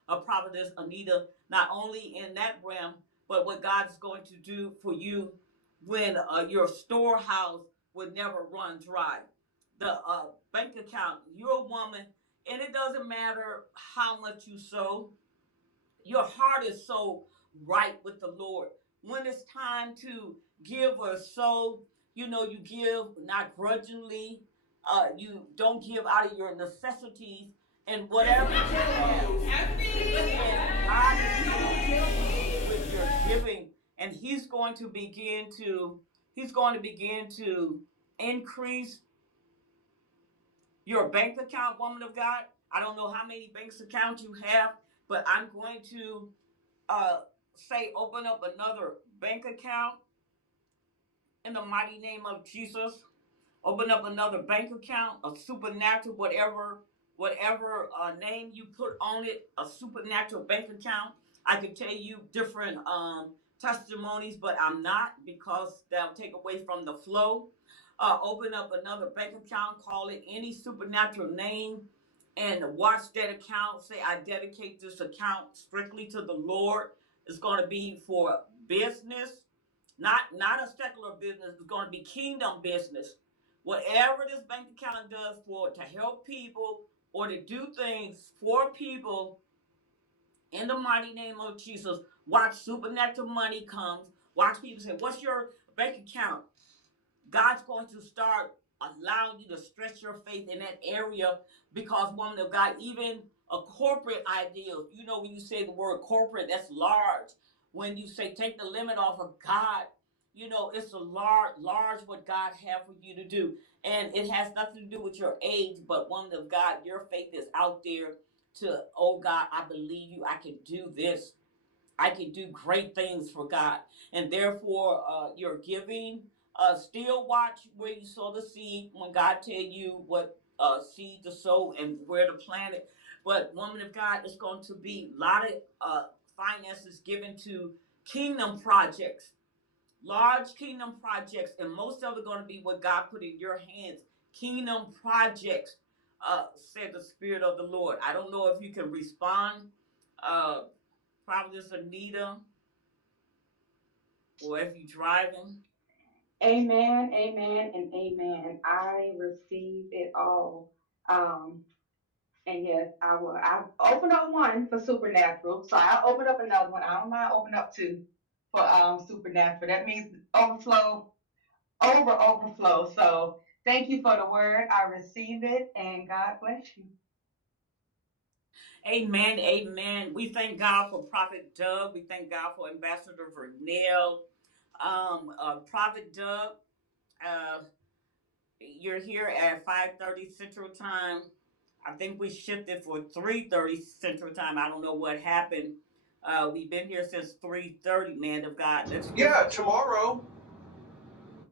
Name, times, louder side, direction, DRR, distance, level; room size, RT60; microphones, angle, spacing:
voice 1, 0.1-1.2 1.5-3.0 3.3-5.3 5.8-7.6 7.9-9.2 9.8-12.0 12.5-15.1 16.0-17.2 17.5-18.7 19.0-20.3 20.6-21.8 22.2-24.4 24.8-27.5 27.9-29.3 30.3-32.4 32.6-33.7 34.0-36.0 36.4-37.8 38.2-39.0 40.9-42.4 42.7-44.7 45.1-46.3 46.9-47.2 47.6-48.9 49.2-49.9 51.4-53.0 53.6-56.8 57.2-61.1 61.4-63.3 63.6-67.4 67.7-71.8 72.4-75.5 75.7-76.9 77.3-79.3 80.0-83.1 83.6-86.8 87.1-88.1 88.4-89.3 90.5-92.0 92.3-94.1 94.4-95.5 95.8-96.4 97.3-98.5 98.8-101.3 101.7-103.2 103.5-107.2 107.7-109.9 110.3-113.5 113.8-118.1 118.5-121.3 122.0-126.2 126.5-130.3 130.6-136.1 136.4-137.7 138.1-139.1 140.0-144.0 144.3-145.6 146.2-146.5 146.7-149.7 150.2-150.6 151.3-152.4 154.4-155.6 178.6-184.2 184.8-186.5 187.2-187.6 188.6-191.3 191.8-195.7 196.2-199.3, right 3 dB, 85° right, 5 dB, 0.7 m, -31 dB
Speech / Shout / Subway metro underground, 28.2-33.4, left 2 dB, 30° left, 0.4 m, -27 dB
voice 2, 156.4-160.6 161.1-161.6 162.5-168.0 168.5-170.0 170.3-171.0 171.8-173.3 173.7-176.9, right 2 dB, 50° right, -1 dB, 1.1 m, -25 dB
voice 3, 198.9-201.4, right 2 dB, 5° right, -4 dB, 0.6 m, -28 dB
2.2 x 2.0 x 3.7 m, 0.27 s
head